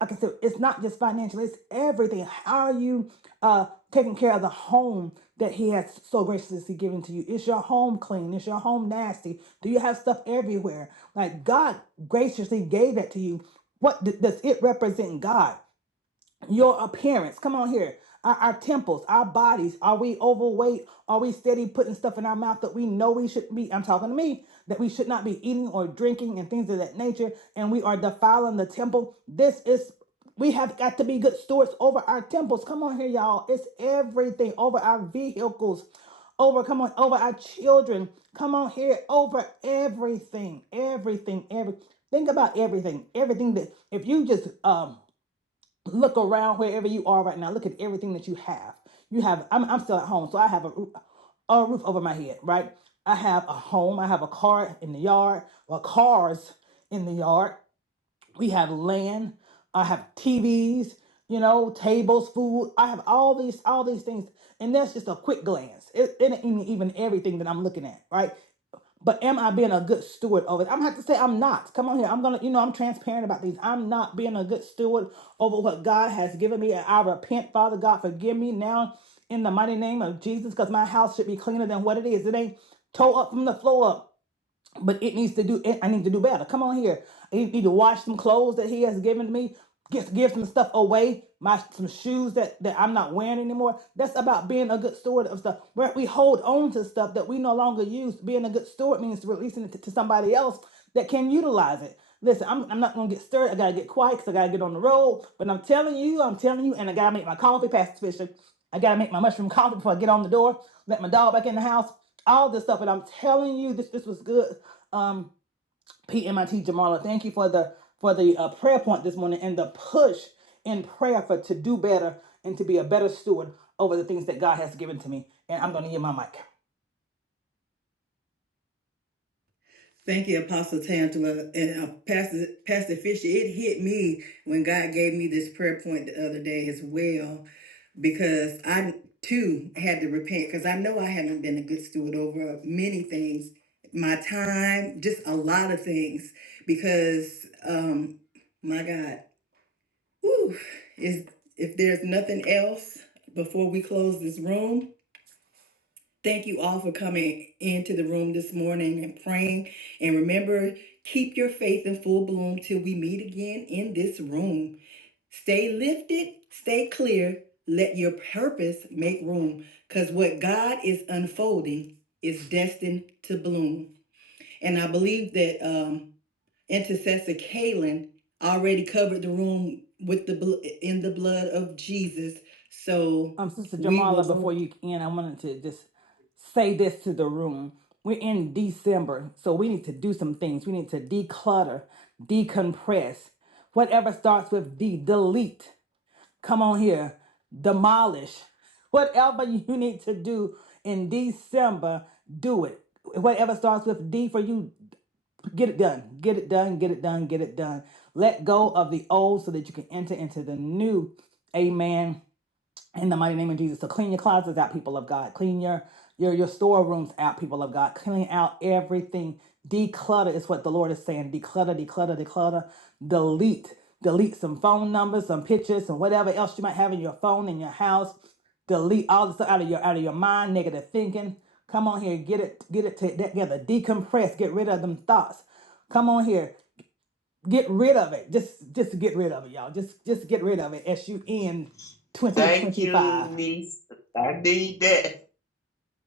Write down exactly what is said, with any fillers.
like I said, it's not just financial, it's everything. How are you uh, taking care of the home that he has so graciously given to you? Is your home clean? Is your home nasty? Do you have stuff everywhere? Like God graciously gave that to you. What th- does it represent God? Your appearance. Come on here. Our, our temples, our bodies. Are we overweight? Are we steady putting stuff in our mouth that we know we shouldn't be? I'm talking to me. That we should not be eating or drinking and things of that nature. And we are defiling the temple. This is, we have got to be good stewards over our temples. Come on here, y'all. It's everything. Over our vehicles. Over, come on, over our children. Come on here. Over everything. Everything. Every. Think about everything. Everything that, if you just, um, look around wherever you are right now. Look at everything that you have. You have, I'm, I'm still at home, so I have a, roo- a roof over my head, right? I have a home. I have a car in the yard, or cars in the yard. We have land. I have T Vs, you know, tables, food. I have all these, all these things. And that's just a quick glance. It, it ain't even even everything that I'm looking at, right? But am I being a good steward over it? I'm gonna have to say I'm not. Come on here. I'm gonna, you know, I'm transparent about these. I'm not being a good steward over what God has given me. And I repent, Father God, forgive me now in the mighty name of Jesus, because my house should be cleaner than what it is. It ain't toe up from the floor up, but it needs to do it. I need to do better. Come on here. I need to wash some clothes that he has given me. Give, give some stuff away. My some shoes that, that I'm not wearing anymore. That's about being a good steward of stuff. Where we hold on to stuff that we no longer use. Being a good steward means releasing it to, to somebody else that can utilize it. Listen, I'm, I'm not going to get stirred. I got to get quiet because I got to get on the road. But I'm telling you, I'm telling you, and I got to make my coffee, Pastor Fisher. I got to make my mushroom coffee before I get on the door. Let my dog back in the house. All this stuff. And I'm telling you, this this was good. Um, P M I T Jamala, thank you for the for the uh, prayer point this morning and the push in prayer for to do better and to be a better steward over the things that God has given to me. And I'm going to give my mic. Thank you, Apostle Tangela. And uh, Pastor, Pastor Fisher, it hit me when God gave me this prayer point the other day as well, because I too had to repent, because I know I haven't been a good steward over many things, my time, just a lot of things, because, um, my God, whew, is if there's nothing else before we close this room, thank you all for coming into the room this morning and praying. And remember, keep your faith in full bloom till we meet again in this room. Stay lifted, stay clear, let your purpose make room, because what God is unfolding is destined to bloom. And I believe that um, Intercessor Kaylin already covered the room with the bl- in the blood of Jesus. So Um, Sister we Jamala, will before you end, I wanted to just say this to the room. We're in December, so we need to do some things. We need to declutter, decompress. Whatever starts with D, delete. Come on here, demolish. Whatever you need to do in December, do it. Whatever starts with D for you, get it done. Get it done. Get it done. Get it done. Let go of the old so that you can enter into the new. Amen. In the mighty name of Jesus. So clean your closets out, people of God. Clean your your your storerooms out, people of God. Clean out everything. Declutter is what the Lord is saying. Declutter, declutter, declutter. Delete. Delete some phone numbers, some pictures, and whatever else you might have in your phone, in your house. Delete all the stuff out of your out of your mind, negative thinking. Come on here, get it, get it together. Decompress, get rid of them thoughts. Come on here. Get rid of it. Just just get rid of it, y'all. Just just get rid of it as you end Thank you, twenty twenty-five. niece. I need that.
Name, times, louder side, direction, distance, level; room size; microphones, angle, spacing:
voice 1, 0.0-3.1 3.4-5.1 5.4-9.4 9.6-13.4 13.8-15.6 16.4-29.9 30.4-38.1 38.3-41.8 42.1-45.0 45.9-48.7 49.1-50.9 51.5-52.7 53.1-55.4 55.7-56.5 56.9-57.5 58.3-59.3 59.7-60.9 61.3-64.2 64.6-68.3 69.0-78.9 79.3-82.5 82.9-84.0 84.7-89.5 89.9-100.6 100.9-101.9 102.2-108.3 108.7-110.6 110.9-111.9 112.3-115.3 116.1-117.7 118.0-120.3 120.7-122.2 122.4-123.5 123.8-125.2 125.5-126.4 183.4-185.8 186.4-187.7 188.0-193.2 193.8-195.7 196.4-197.1 197.5-198.5 198.9-200.5 200.8-202.0 202.3-202.7 203.1-204.7 205.5-211.1 211.5-212.2 212.9-219.3 219.7-223.7 224.0-228.1 228.7-231.4 231.7-236.5 237.4-241.7 242.1-243.3, right 3 dB, 30° right, 0.5 m, -24 dB
voice 2, 130.1-138.9 139.2-143.5 143.9-148.1 148.6-149.2 150.2-151.2 151.6-153.0 153.3-154.9 156.2-165.1 165.3-167.4 167.7-171.9 172.2-173.9 174.4-176.1 176.7-178.0 178.4-183.3 183.8-184.5, right 2 dB, 60° right, 2.0 m, -26 dB
voice 3, 242.4-243.6 244.1-245.2, left 1 dB, 20° left, 2.6 m, -24 dB
8.6 x 8.3 x 3.7 m
head